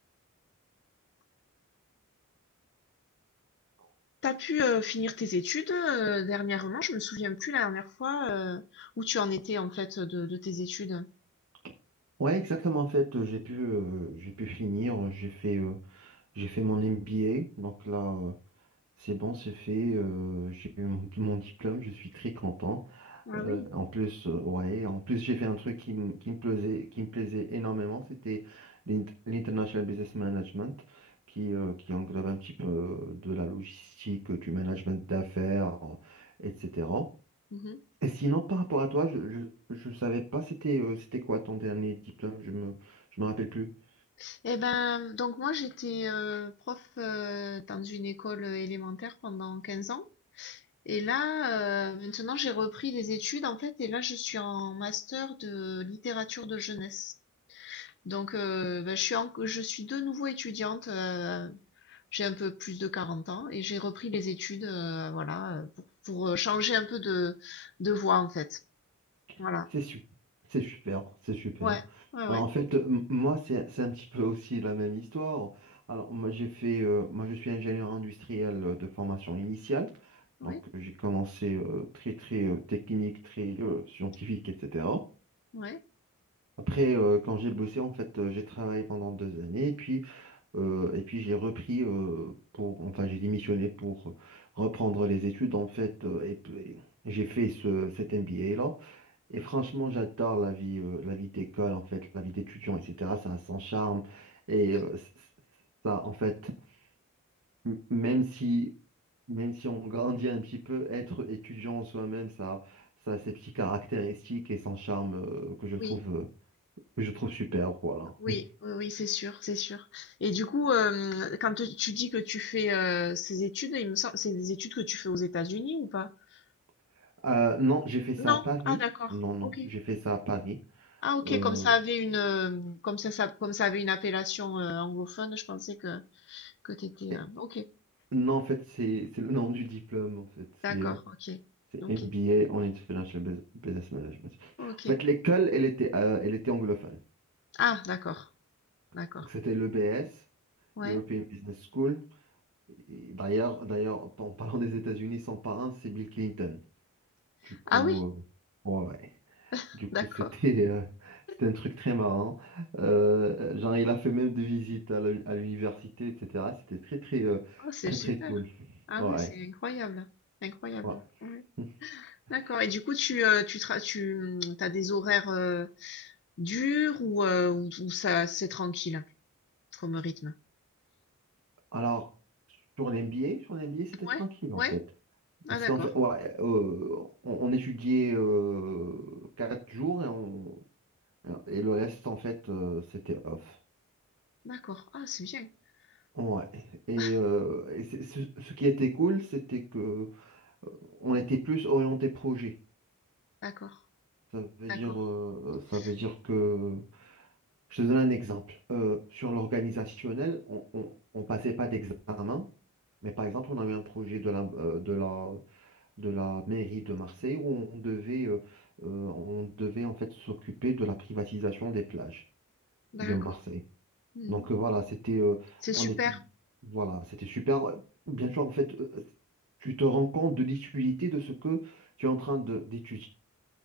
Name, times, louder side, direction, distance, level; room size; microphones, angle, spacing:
voice 1, 4.2-11.1 23.3-23.7 37.5-37.8 44.2-50.0 50.4-50.6 50.9-57.1 57.5-61.6 61.9-65.7 66.0-68.6 69.4-69.7 71.6-71.8 72.1-72.4 80.4-80.6 85.5-85.8 115.8-116.0 118.2-126.1 128.2-129.2 129.4-129.7 131.0-137.7 140.6-141.4 141.8-142.1 144.6-144.9 147.5-148.3 148.9-149.3 150.8-151.0 157.5-158.0 159.5-160.3 161.3-161.4 167.6-168.4 168.9-170.1 170.4-171.5 171.8-179.0 179.7-180.3 184.0-184.2 184.5-184.7 185.4-185.9 194.4-195.5 197.0-197.1 203.4-203.8 204.7-205.0 205.7-205.9 222.9-223.2 224.1-224.5 225.6-226.2, left 6 dB, 50° left, 0.5 m, -32 dB
voice 2, 12.2-18.4 19.0-37.1 38.0-43.7 69.7-70.0 70.5-71.8 72.3-85.0 86.7-105.3 105.8-106.5 107.6-108.7 109.3-116.3 117.0-118.4 127.2-128.8 129.1-131.0 131.2-131.7 138.1-141.0 141.7-147.0 149.3-150.2 150.8-152.0 152.9-156.6 157.4-158.1 158.6-159.9 160.4-168.5 169.0-169.3 170.8-171.0 171.6-171.7 181.7-182.1 182.8-184.8 185.7-190.5 191.2-193.6 196.1-200.7 201.0-202.5 204.3-207.3 207.7-212.4 213.0-222.2 223.0-223.6 224.3-226.1 226.6-227.8 228.1-229.0 229.6-233.1, right 2 dB, 75° right, 1.0 m, -32 dB
19.5 x 7.0 x 2.5 m
head